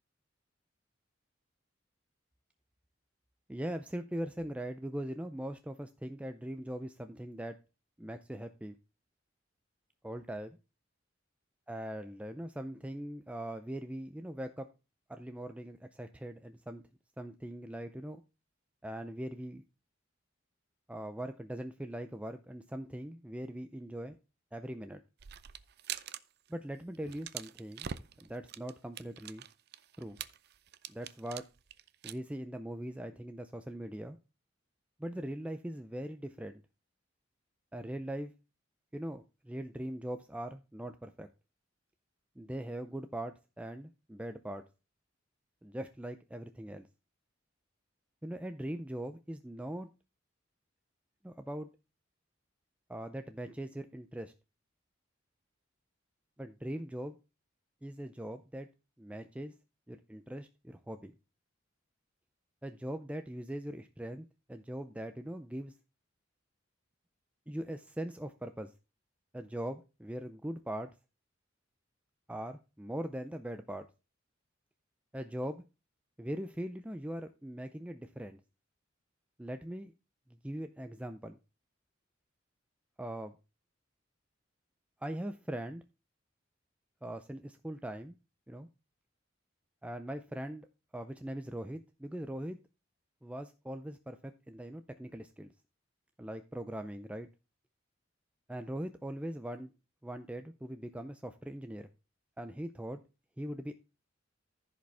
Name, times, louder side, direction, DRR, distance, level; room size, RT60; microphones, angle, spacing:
voice 1, 3.5-7.6 8.0-8.8 10.0-10.6 11.7-14.7 15.1-16.8 17.2-18.2 18.8-19.6 20.9-24.2 24.5-25.0 26.5-27.9 28.2-29.4 30.0-30.2 30.9-31.5 32.0-34.2 35.0-36.6 37.7-38.3 38.9-41.3 42.4-44.6 45.6-46.9 48.2-49.9 51.2-51.7 52.9-54.3 56.4-57.2 57.8-58.7 59.0-59.5 59.9-61.1 62.6-65.7 67.5-68.7 69.3-70.9 72.3-73.9 75.1-75.6 76.2-78.4 79.4-79.9 80.4-81.4 83.0-83.3 85.0-85.8 87.0-88.2 88.5-88.7 89.8-90.7 90.9-92.6 93.2-95.5 96.2-97.3 98.5-99.7 100.0-101.9 102.4-103.0 103.4-103.7, right 1 dB, 5° right, 8 dB, 0.5 m, -41 dB
sound 1, 25.2-26.2 26.5-26.6 26.9-32.1, right 9 dB, 55° right, 0.5 m, -44 dB
14.5 x 5.1 x 3.4 m, 0.30 s
head